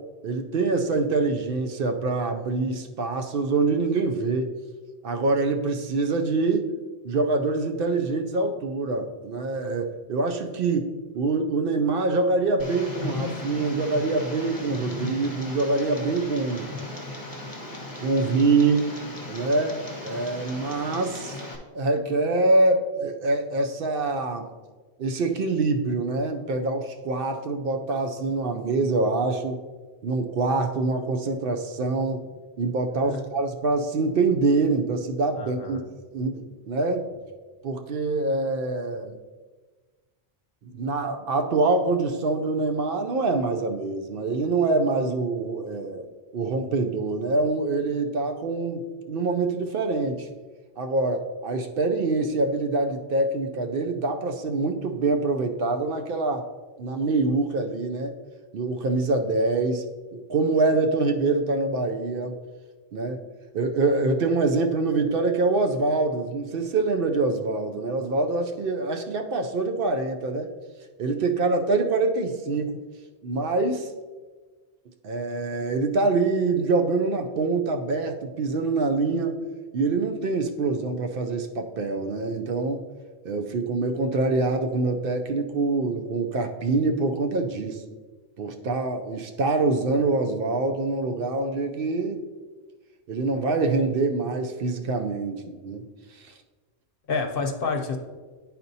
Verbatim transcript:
Ele tem essa inteligência para abrir espaços onde ninguém vê. Agora ele precisa de jogadores inteligentes à altura, né? Eu acho que o, o Neymar jogaria bem com o Rafinha, jogaria bem com o Rodrigo, jogaria bem com, com o Vini, né? É, mas requer é, essa, esse equilíbrio, né? Pegar os quatro, botar assim numa mesa, eu acho, num quarto, numa concentração, e botar os caras para se entenderem, para se dar bem, Aham. né? Porque é, na atual condição do Neymar não é mais a mesma. Ele não é mais o, é, o rompedor, né? Um- Ele está com num momento diferente. Agora, a experiência e a habilidade técnica dele dá para ser muito bem aproveitada naquela na meiuca ali, né? No camisa dez, como o Everton Ribeiro está no Bahia, né? Eu, eu, eu tenho um exemplo no Vitória que é o Oswaldo. Não sei se você lembra de Oswaldo, né? Oswaldo acho que, acho que já passou de quarenta, né? Ele tem cara até de quarenta e cinco, mas é, ele tá ali jogando na ponta, aberto, pisando na linha, e ele não tem explosão para fazer esse papel, né? Então eu fico meio contrariado com o meu técnico, com o Carpini, por conta disso. Por estar, estar usando o Oswaldo num lugar onde que ele não vai render mais fisicamente, né? É, faz parte.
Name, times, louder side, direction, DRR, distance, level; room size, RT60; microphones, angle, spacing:
voice 1, 0.2-4.5 5.0-6.7 7.0-16.7 18.0-19.0 19.3-21.4 21.7-24.5 25.0-29.6 30.0-32.2 32.6-35.8 36.1-37.1 37.6-39.1 40.6-46.1 46.3-50.3 50.8-56.5 56.8-58.1 58.5-59.8 60.1-62.4 62.9-63.2 63.5-70.5 71.0-72.8 73.2-73.9 75.0-79.4 79.7-82.8 83.2-87.8 88.4-92.2 93.1-95.8 96.1-96.3, right 3 dB, 65° right, 5 dB, 0.7 m, -25 dB
Tick, 12.6-21.6, left 2 dB, 20° left, 1.0 m, -37 dB
voice 2, 35.4-35.8 97.1-98.0, left 4 dB, 60° left, 4 dB, 0.9 m, -28 dB
10.5 x 4.2 x 2.7 m, 1.4 s
omnidirectional pair, 1.1 m